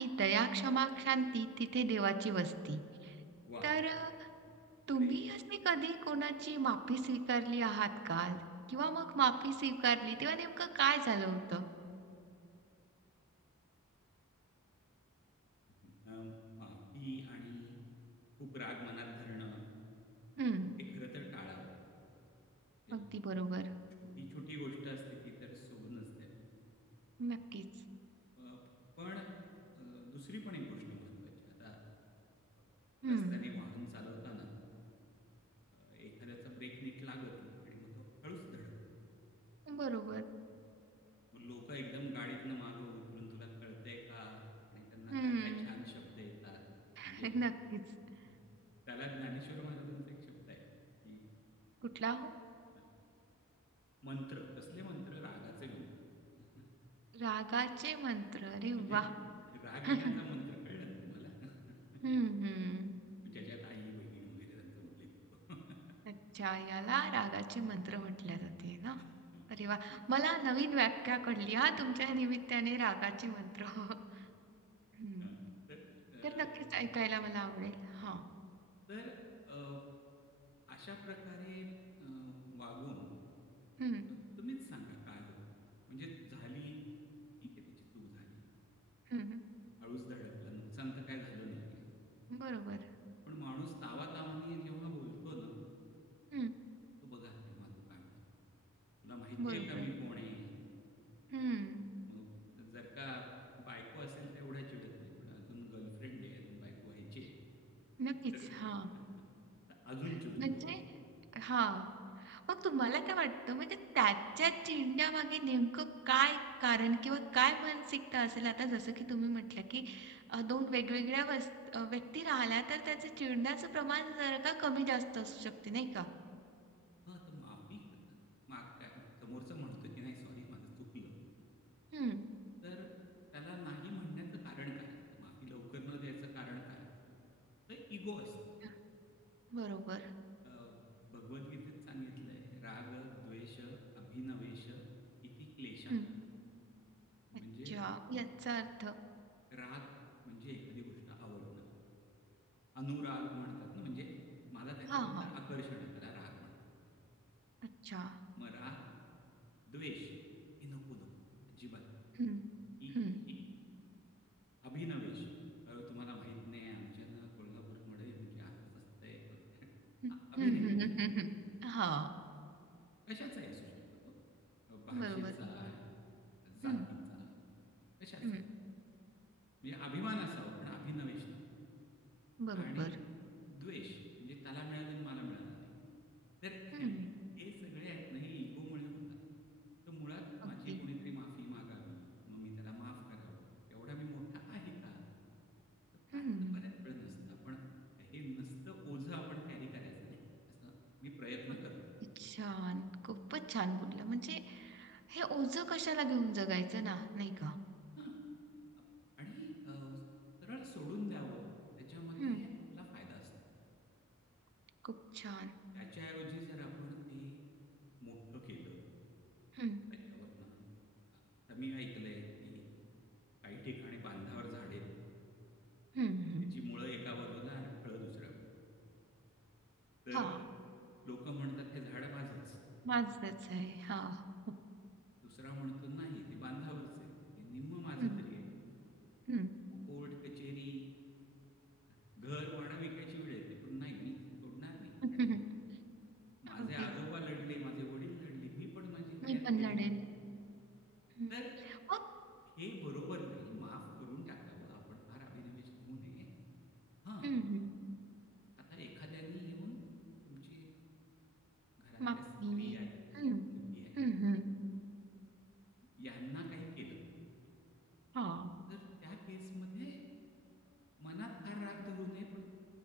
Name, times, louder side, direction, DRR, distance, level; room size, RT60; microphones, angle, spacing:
voice 1, 0.0-3.1 3.6-4.1 4.9-8.4 8.7-11.6 20.4-20.8 22.9-23.7 27.2-27.6 33.0-33.4 39.7-40.3 45.1-45.7 47.0-47.8 51.8-52.3 57.1-59.1 59.8-60.2 62.0-63.0 66.1-69.0 69.5-74.0 74.9-75.3 76.2-78.2 83.8-84.1 89.1-89.4 92.3-92.8 96.3-96.5 99.4-99.9 101.3-101.8 108.0-108.9 110.4-110.8 111.3-111.9 112.2-113.7 113.9-121.5 121.7-126.1 131.9-132.3 138.6-138.7 139.5-140.1 145.9-146.1 147.7-149.0 154.9-155.3 157.8-158.2 162.2-162.4 162.9-163.2 170.0-171.3 171.6-172.1 174.9-175.4 176.6-176.9 178.2-178.4 182.4-182.9 186.7-187.1 190.4-190.8 196.1-196.6 202.2-207.5 212.2-212.5 214.8-215.5 219.6-219.8 225.9-226.5 230.1-230.4 232.8-234.2 238.0-238.2 239.3-239.5 245.0-245.4 246.6-246.9 249.2-250.0 251.2-251.3 251.9-252.0 257.2-257.7 262.0-262.8 263.1-263.4 263.9-264.5 268.1-268.5, right 5 dB, 50° right, 8 dB, 0.5 m, -36 dB
voice 2, 15.8-17.8 18.4-19.6 20.8-21.7 22.9-23.0 24.0-26.3 28.4-28.7 29.0-29.3 29.7-31.8 33.1-34.5 35.7-38.7 41.3-44.4 44.7-46.6 47.0-47.3 48.2-48.4 48.9-50.6 51.0-51.2 52.8-52.9 54.0-55.9 56.4-56.7 58.7-59.1 59.5-62.0 63.2-65.1 65.5-65.8 69.0-69.1 69.3-69.4 75.2-75.4 75.7-75.8 76.1-76.5 78.0-78.1 78.9-79.1 79.5-79.8 80.7-81.7 82.0-83.1 84.1-85.3 85.9-86.8 87.4-87.5 87.8-88.4 89.8-91.8 93.2-95.6 97.0-98.2 99.0-100.5 102.1-102.3 102.6-107.3 108.3-108.5 108.9-109.0 109.9-110.7 127.1-127.8 128.5-131.2 132.6-132.9 133.3-136.8 137.7-138.4 140.4-140.8 141.1-144.9 145.2-145.9 147.3-147.8 149.5-149.9 150.2-151.6 152.7-154.2 154.5-156.5 158.4-158.9 159.7-160.1 160.6-161.1 161.5-161.8 162.8-162.9 164.6-165.3 165.6-169.4 170.3-170.7 173.1-173.8 174.7-175.8 176.4-177.3 178.0-178.2 179.6-181.4 182.5-182.9 183.5-185.7 186.4-186.9 187.4-189.0 189.9-195.0 196.1-196.3 196.5-197.6 198.0-200.2 200.6-200.7 201.0-201.8 208.0-208.1 209.2-210.0 210.4-211.5 211.8-213.3 215.7-217.4 218.0-218.8 220.1-220.6 221.5-222.6 223.4-224.8 226.4-228.4 230.0-230.4 231.0-232.6 235.2-237.1 237.4-238.4 239.7-240.9 241.9-245.3 246.4-249.8 251.3-251.5 252.6-256.3 257.0-257.3 258.7-259.8 260.2-260.7 261.8-263.1 263.5-263.9 266.0-267.0 268.7-270.0 271.0-272.5, equal, 45° left, 1 dB, 1.1 m, -47 dB
18.5 x 8.8 x 3.8 m, 2.5 s
head